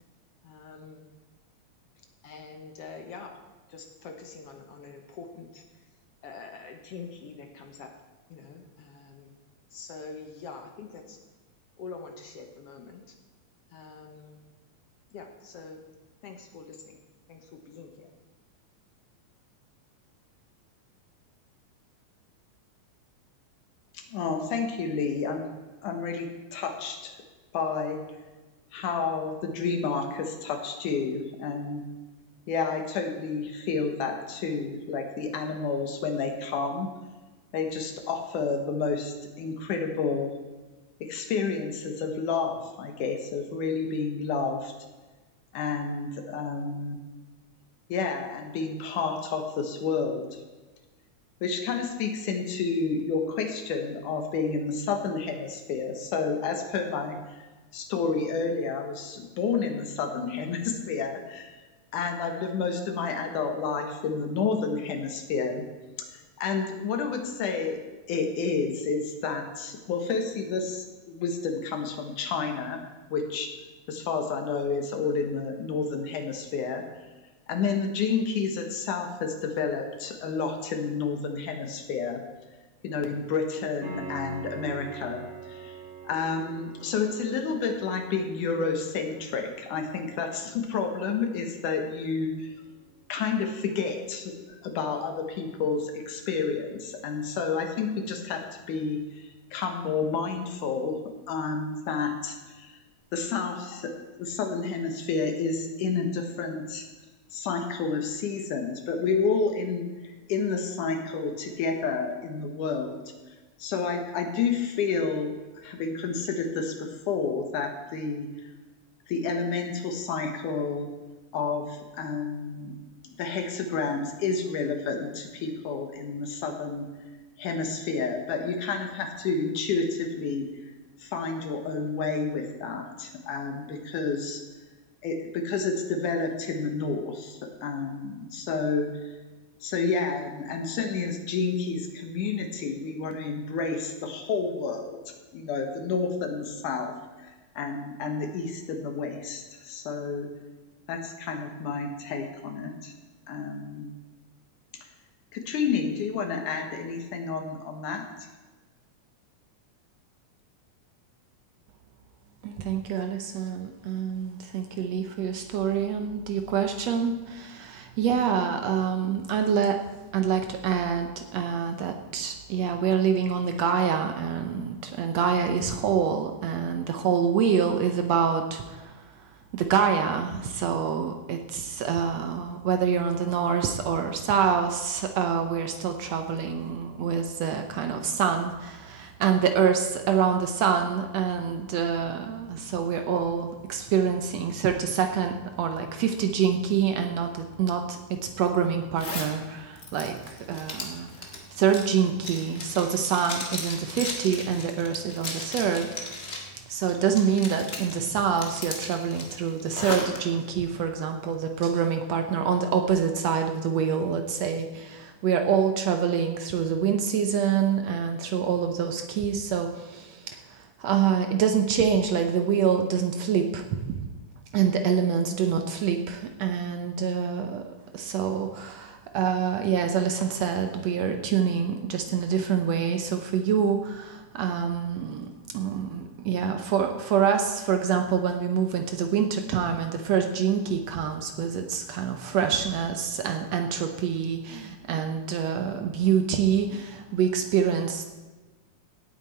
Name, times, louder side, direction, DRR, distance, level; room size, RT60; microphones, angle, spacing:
voice 1, 0.4-1.1 2.2-3.4 3.7-5.9 6.2-7.9 8.3-9.3 9.7-11.2 11.8-13.2 13.7-14.4 15.1-15.9 16.2-17.0 17.3-18.1, left 5 dB, 65° left, 4 dB, 1.7 m, -44 dB
voice 2, 23.9-25.5 25.8-27.1 27.5-28.0 28.7-31.8 32.5-36.9 37.5-40.3 41.0-44.7 45.5-47.0 47.9-50.4 51.4-57.5 57.7-61.6 61.9-65.7 66.4-67.8 68.1-72.8 73.1-73.5 73.9-76.8 77.5-82.2 82.8-85.8 86.0-92.5 93.1-102.8 103.1-103.9 104.2-106.8 107.3-109.9 110.3-113.0 113.6-118.3 119.1-120.9 121.3-122.7 123.0-126.9 127.4-130.5 131.0-134.4 135.0-138.9 139.6-146.9 147.2-150.3 150.9-152.9 153.3-153.9 155.3-158.3, left 5 dB, 85° left, 5 dB, 2.8 m, -30 dB
Piano, 83.8-94.5 97.8-97.9, right 5 dB, 55° right, 6.1 m, -46 dB
voice 3, 162.4-169.9 170.1-179.0 179.5-201.3 201.6-224.1 224.5-248.0, right 7 dB, 70° right, 6 dB, 1.8 m, -26 dB
Zipper (clothing), 199.0-199.3 199.8-206.5 206.9-207.9 208.3-210.2, left 2 dB, 30° left, 1.3 m, -36 dB
17.0 x 8.6 x 4.3 m, 1.2 s
omnidirectional pair, 3.5 m